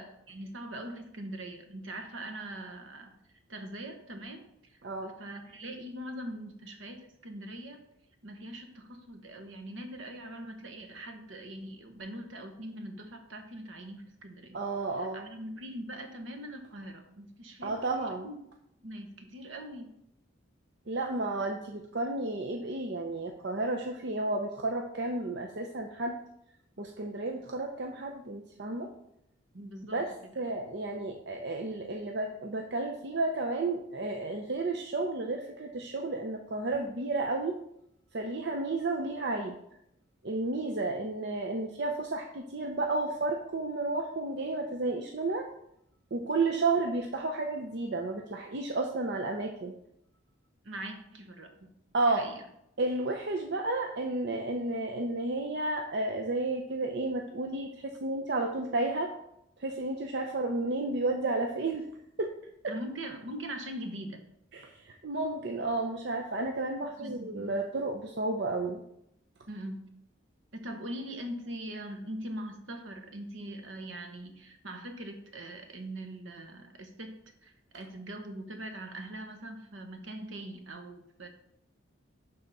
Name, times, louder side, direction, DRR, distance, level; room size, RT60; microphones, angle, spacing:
voice 1, 0.0-3.1 3.5-7.8 8.2-14.6 15.0-18.4 18.8-19.9 29.5-30.3 50.6-51.5 52.1-52.4 62.7-64.2 67.0-67.6 69.5-69.9 70.5-77.2 77.4-81.3, right 1 dB, 75° right, 5 dB, 1.2 m, -42 dB
voice 2, 4.8-5.1 14.5-15.3 17.6-18.3 20.9-26.2 26.8-28.9 29.9-30.0 30.4-37.6 38.1-39.5 40.2-45.5 46.1-49.7 51.9-52.3 52.8-59.1 59.6-61.9 62.2-62.3 62.6-62.7 64.5-68.8, right 2 dB, 55° right, 2 dB, 0.6 m, -32 dB
11.0 x 3.9 x 4.1 m, 0.78 s
head